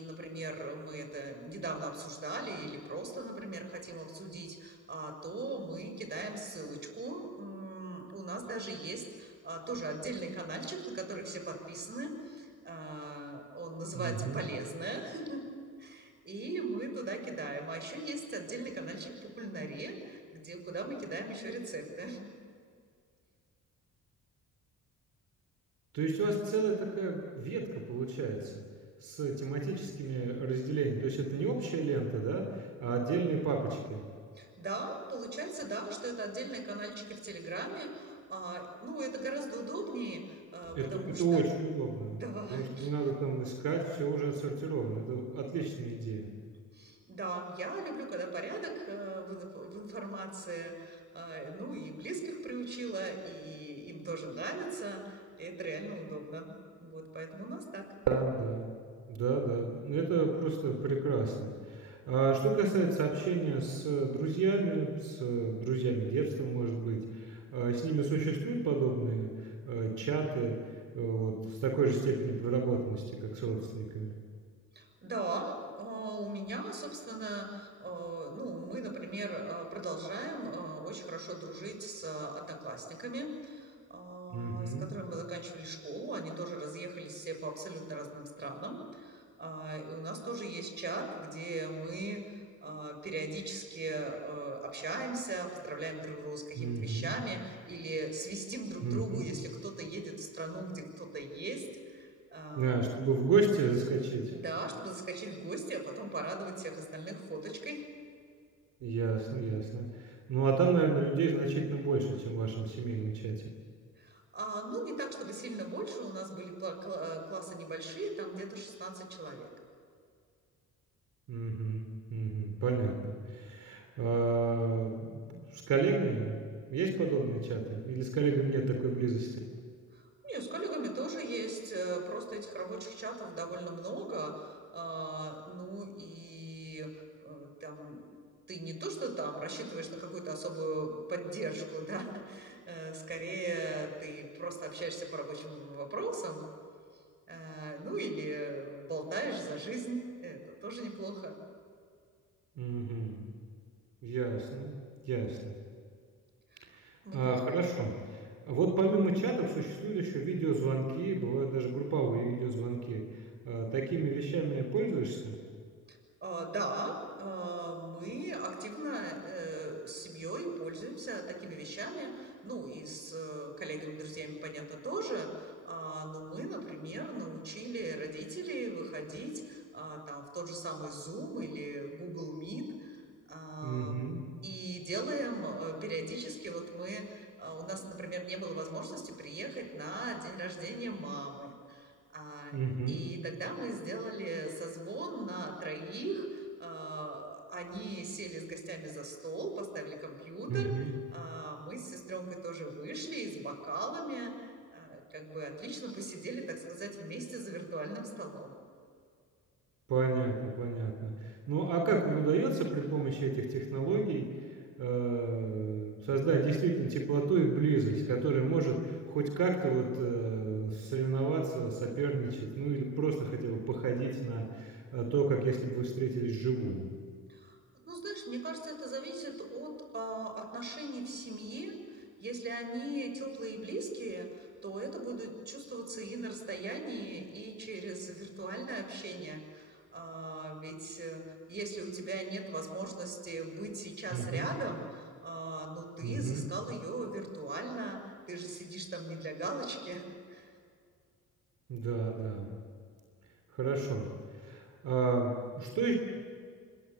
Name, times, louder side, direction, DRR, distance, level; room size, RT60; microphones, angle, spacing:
voice 1, 0.0-15.4 15.8-22.3 34.3-41.5 42.1-43.1 46.7-57.9 74.7-102.9 104.3-107.8 114.0-119.5 129.9-138.0 138.5-146.4 146.9-147.0 147.3-151.4 156.5-156.7 157.0-157.4 165.9-183.0 183.3-184.1 184.4-192.6 192.9-208.5 227.3-250.5, right 2 dB, 35° right, 5 dB, 6.7 m, -39 dB
voice 2, 13.9-14.4 25.9-27.6 27.9-28.6 29.0-34.0 40.7-42.2 42.5-46.3 58.1-58.7 59.1-70.5 70.9-74.1 84.3-84.9 96.6-97.2 98.8-99.3 102.6-104.3 108.8-113.4 121.3-126.4 126.7-129.4 152.6-153.2 154.0-154.7 155.1-155.5 156.6-163.0 163.4-165.4 183.6-184.2 192.5-193.0 200.5-200.9 209.9-214.3 214.8-226.8 244.1-244.5 246.0-246.4 251.7-252.5 253.5-254.1 254.4-255.9, right 4 dB, 75° right, 4 dB, 3.4 m, -31 dB
26.0 x 22.5 x 8.6 m, 2.1 s
cardioid pair, 90°, 30 cm